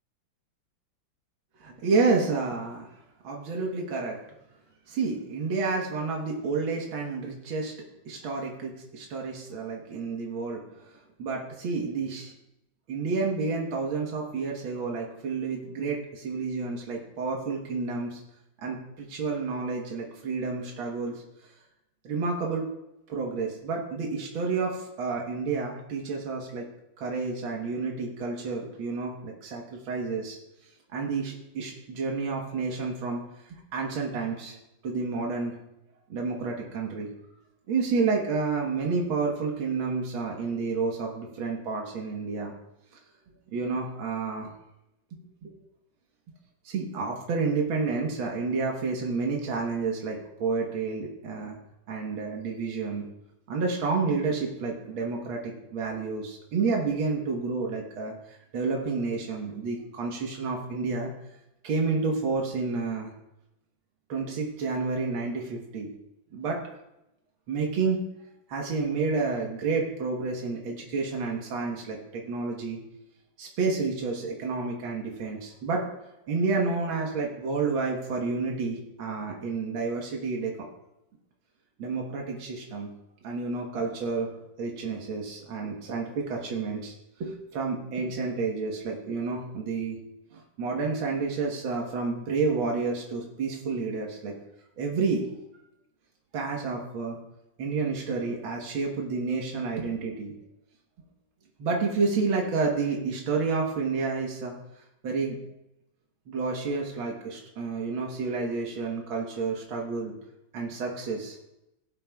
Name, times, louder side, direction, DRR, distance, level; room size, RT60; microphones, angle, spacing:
voice 1, 1.6-4.2 4.9-7.7 8.1-12.3 12.9-18.2 18.6-21.2 22.0-22.7 23.1-26.7 27.0-30.4 30.9-34.6 34.8-35.6 36.1-37.1 37.7-42.5 43.5-44.5 45.4-45.5 46.6-51.6 51.9-53.0 53.5-58.1 58.5-61.1 61.6-63.1 64.1-65.9 66.3-66.6 67.5-68.0 68.5-72.8 73.4-75.9 76.3-80.5 81.8-82.9 83.2-84.3 84.6-86.9 87.2-90.0 90.3-94.3 94.8-95.3 96.3-97.2 97.6-100.3 101.6-104.5 105.0-105.4 106.3-110.1 110.5-111.4, right 4 dB, 85° right, -1 dB, 2.1 m, -30 dB
17.5 x 8.3 x 2.3 m, 0.88 s
omnidirectional pair, 2.1 m